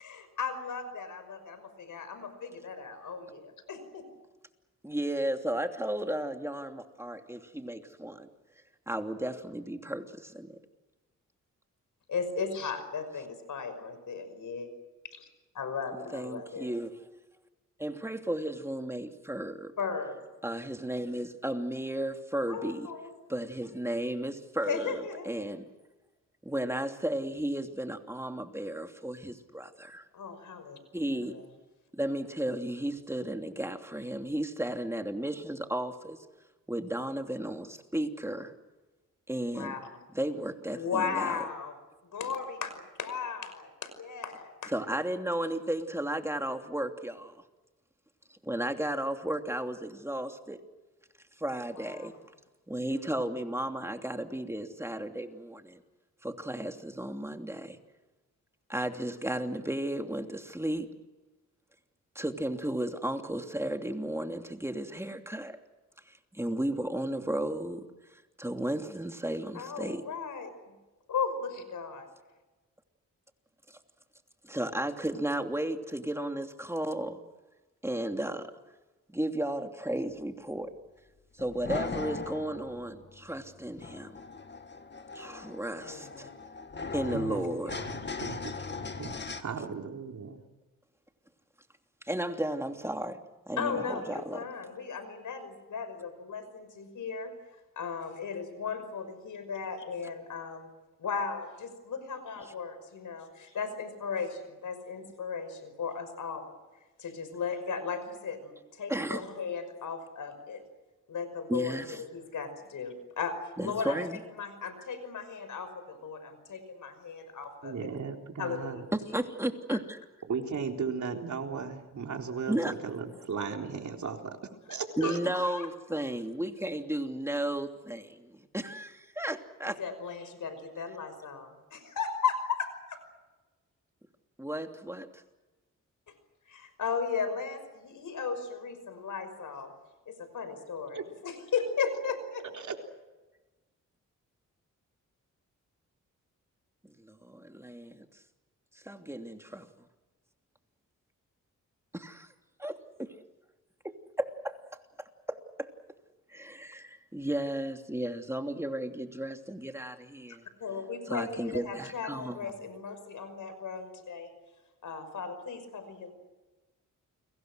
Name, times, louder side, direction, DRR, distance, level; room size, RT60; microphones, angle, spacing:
voice 1, 0.0-4.0 12.1-14.7 15.1-15.3 15.5-16.7 19.8-20.2 22.5-23.1 24.7-25.5 30.1-30.8 31.3-31.4 39.5-39.8 40.7-41.7 42.1-44.7 51.7-52.1 69.5-70.8 71.1-72.1 85.8-86.3 87.1-87.8 93.6-97.3 97.8-100.7 101.0-106.5 107.0-110.6 111.1-117.9 118.4-118.8 119.7-119.8 125.0-125.7 129.8-133.0 136.5-139.7 140.1-142.4 160.6-164.3 164.8-166.1, left 5 dB, 75° left, 10 dB, 5.8 m, -36 dB
voice 2, 4.8-8.3 8.9-10.5 16.1-16.9 17.8-19.7 20.4-22.9 23.3-25.7 26.4-30.1 30.9-31.4 31.9-36.2 36.7-38.5 39.3-39.7 40.1-41.4 44.7-47.4 48.3-50.6 51.4-52.1 52.7-55.8 56.2-57.8 58.7-60.9 62.1-65.6 66.1-70.0 73.7-73.8 74.4-77.2 77.8-78.5 79.1-80.7 81.3-84.1 85.1-86.3 86.9-87.8 92.0-93.2 93.5-94.4 108.9-109.2 111.5-112.0 113.6-114.2 118.9-120.0 122.5-122.7 125.0-129.8 134.4-135.2 146.8-148.1 148.7-149.7 151.9-152.3 152.6-153.1 153.8-153.9 155.3-155.7 156.3-160.4 161.1-162.4, right 1 dB, 10° right, 5 dB, 2.9 m, -34 dB
sound 1, 81.4-89.4, left 4 dB, 35° left, 2.2 m, -40 dB
voice 3, 87.1-90.4 117.6-118.8 120.3-124.4 124.7-125.2 140.9-141.0 142.4-142.8, right 5 dB, 65° right, 3 dB, 3.9 m, -36 dB
30.0 x 24.0 x 6.4 m, 1.2 s
cardioid pair, 75°, 31 cm